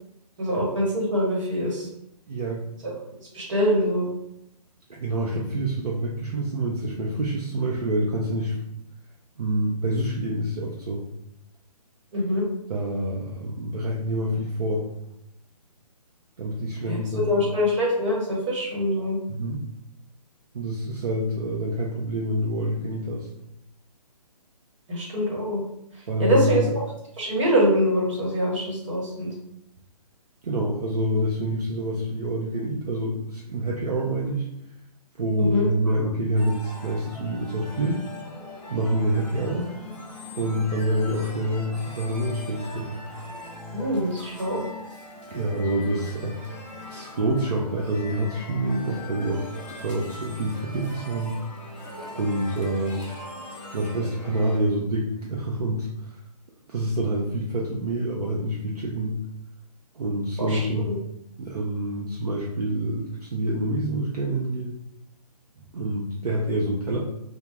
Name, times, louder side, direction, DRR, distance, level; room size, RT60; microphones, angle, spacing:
voice 1, 0.4-1.9 2.8-4.1 12.1-12.4 16.8-19.2 24.9-25.6 25.9-26.7 27.2-29.3 35.4-35.7 43.7-44.6 60.4-61.0, equal, 50° right, -3 dB, 1.0 m, -24 dB
voice 2, 2.3-2.8 4.9-8.6 9.4-11.0 12.7-14.9 16.4-17.5 19.3-19.7 20.5-23.3 26.1-26.6 30.4-34.5 35.2-38.0 38.7-39.7 40.3-42.9 45.3-46.6 46.9-51.4 52.1-53.0 53.7-56.2 56.7-59.2 59.9-60.9 61.4-64.7 65.7-67.0, right 1 dB, 70° right, -3 dB, 0.5 m, -27 dB
sound 1, 36.4-54.6, left 2 dB, 45° left, 0.9 m, -40 dB
2.1 x 2.0 x 2.9 m, 0.81 s
figure-of-eight pair, 135°, 21 cm